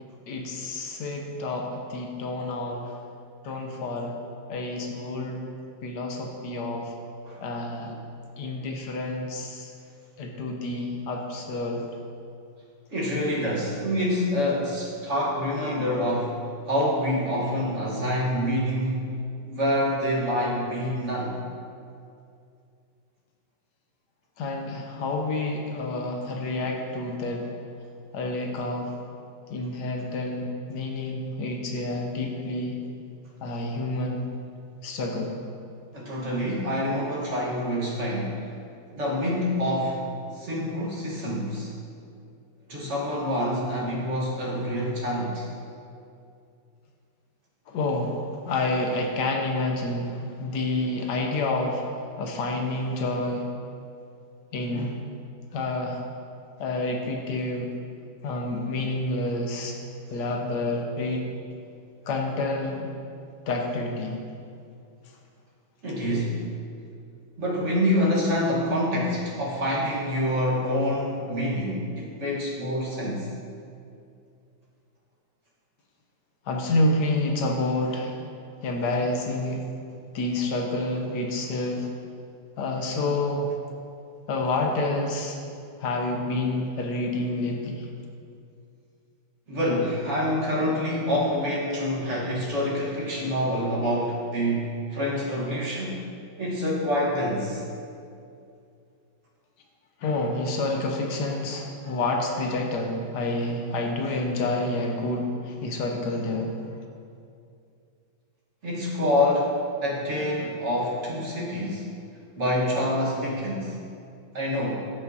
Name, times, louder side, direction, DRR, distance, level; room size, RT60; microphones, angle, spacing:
voice 1, 0.3-2.9 3.4-4.2 4.5-5.4 5.8-6.9 7.4-8.0 8.4-9.7 10.2-11.9 24.4-27.5 28.1-29.0 29.5-32.8 33.4-34.3 34.8-35.3 47.7-51.9 52.2-53.5 54.5-55.0 55.5-56.0 56.6-57.7 58.2-59.8 60.1-61.2 62.1-62.9 63.5-64.2 76.5-78.2 78.6-79.7 80.1-81.9 82.6-83.5 84.3-85.4 85.8-87.9 100.0-106.6, left 2 dB, 75° left, 2 dB, 1.3 m, -28 dB
voice 2, 12.9-19.1 19.4-21.4 35.9-38.5 38.9-40.0 40.3-41.7 42.7-45.5 65.8-66.4 67.4-73.3 89.5-96.0 96.4-97.6 108.6-111.9 112.3-113.8 114.3-114.9, equal, 45° right, -5 dB, 1.5 m, -26 dB
13.0 x 5.3 x 2.7 m, 2.5 s
omnidirectional pair, 1.9 m